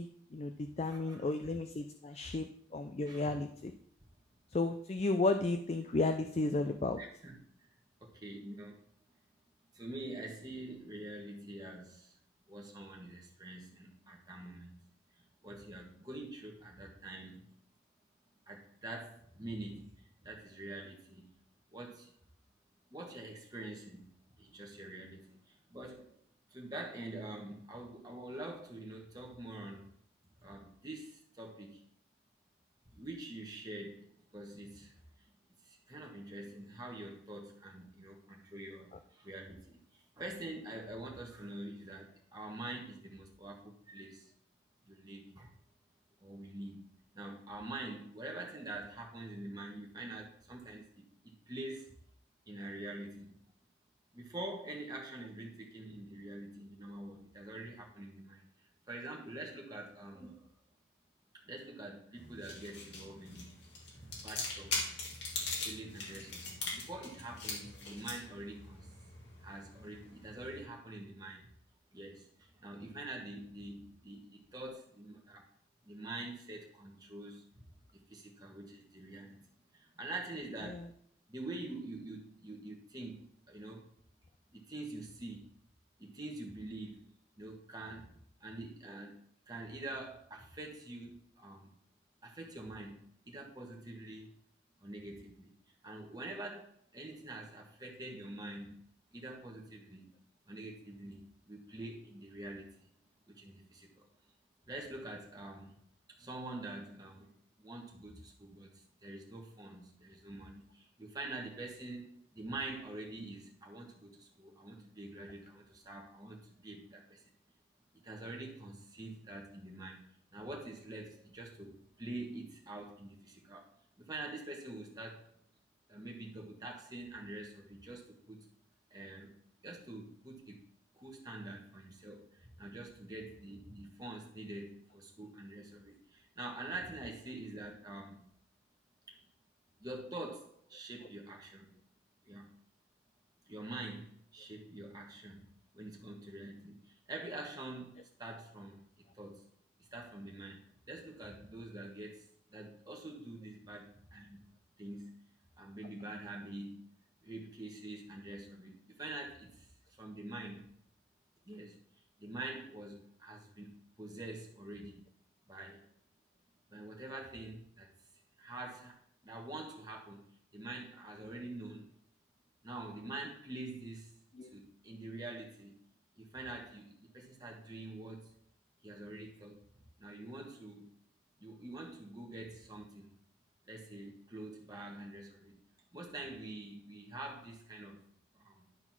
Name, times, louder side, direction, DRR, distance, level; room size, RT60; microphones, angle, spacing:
voice 1, 0.0-3.7 4.5-7.0 80.7-80.8 174.4-174.5, left 2 dB, 35° left, 8 dB, 0.4 m, -33 dB
voice 2, 0.8-1.3 2.1-2.4 2.7-3.3 7.0-7.7 8.0-8.8 9.7-12.2 12.5-14.8 15.1-17.5 18.5-21.3 21.7-22.1 22.9-26.2 26.5-29.9 30.4-31.8 32.8-44.3 44.8-45.5 46.2-46.9 47.1-51.9 52.5-53.4 54.1-60.5 61.3-63.6 63.9-64.8 65.6-68.9 69.4-71.5 71.9-75.4 75.8-77.6 77.9-79.5 79.7-80.9 81.3-83.9 84.5-85.5 86.0-87.0 87.4-88.1 88.4-91.7 92.2-94.3 94.8-98.8 99.1-100.1 100.4-102.9 103.3-104.1 104.7-105.8 106.1-107.3 107.6-117.2 118.0-125.3 125.9-128.5 128.9-130.6 130.9-138.3 139.1-139.2 139.8-141.8 142.2-142.5 143.5-145.5 145.7-149.4 149.9-154.5 154.8-155.2 155.6-156.8 157.2-159.7 160.0-160.7 161.4-161.8 162.2-165.1 165.5-165.8 166.7-167.9 168.4-170.2 170.5-171.9 172.6-174.1 174.4-175.7 176.2-178.3 178.8-179.6 180.0-180.9 181.4-183.1 183.7-185.6 185.9-188.0 188.3-188.7, right 2 dB, 20° right, -1 dB, 1.5 m, -46 dB
sound 1, 62.2-70.6, left 3 dB, 70° left, 2.5 m, -42 dB
11.0 x 4.0 x 5.9 m, 0.68 s
head